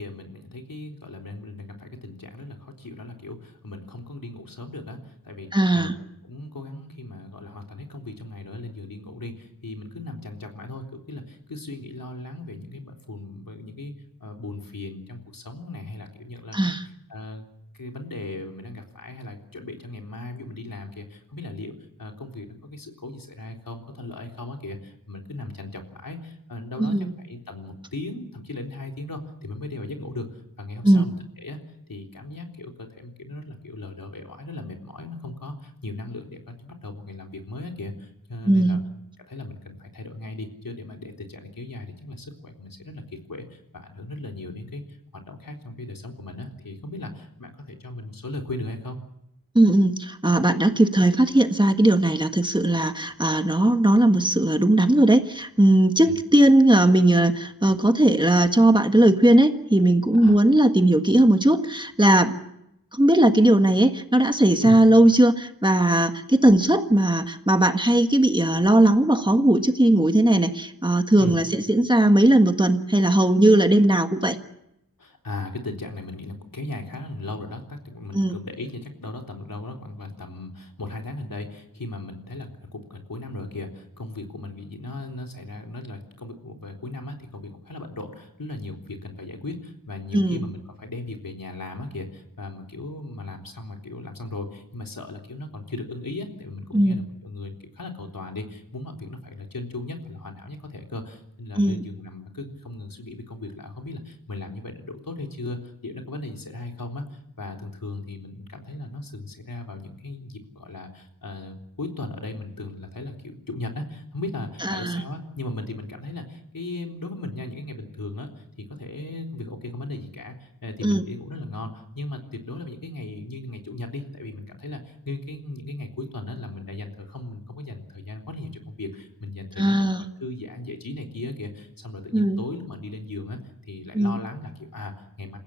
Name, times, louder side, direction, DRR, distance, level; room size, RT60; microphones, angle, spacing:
voice 1, 0.0-13.9 14.2-16.8 17.1-17.5 17.8-30.3 30.6-31.6 31.9-38.8 39.3-44.8 45.3-49.0 56.1-56.2 60.1-60.4 64.6-64.8 71.2-71.4 75.0-135.4, left 2 dB, 70° left, 2 dB, 3.8 m, -37 dB
voice 2, 5.5-6.0 16.5-16.8 26.8-27.1 30.8-31.1 38.4-38.8 49.5-62.3 62.9-74.4 78.1-78.4 90.1-90.5 96.7-97.0 101.6-101.8 114.7-115.0 120.8-121.0 129.6-130.0 132.1-132.4 133.9-134.2, right 1 dB, 15° right, 6 dB, 1.6 m, -18 dB
28.0 x 16.0 x 8.5 m, 0.81 s
wide cardioid pair, 75°, 35 cm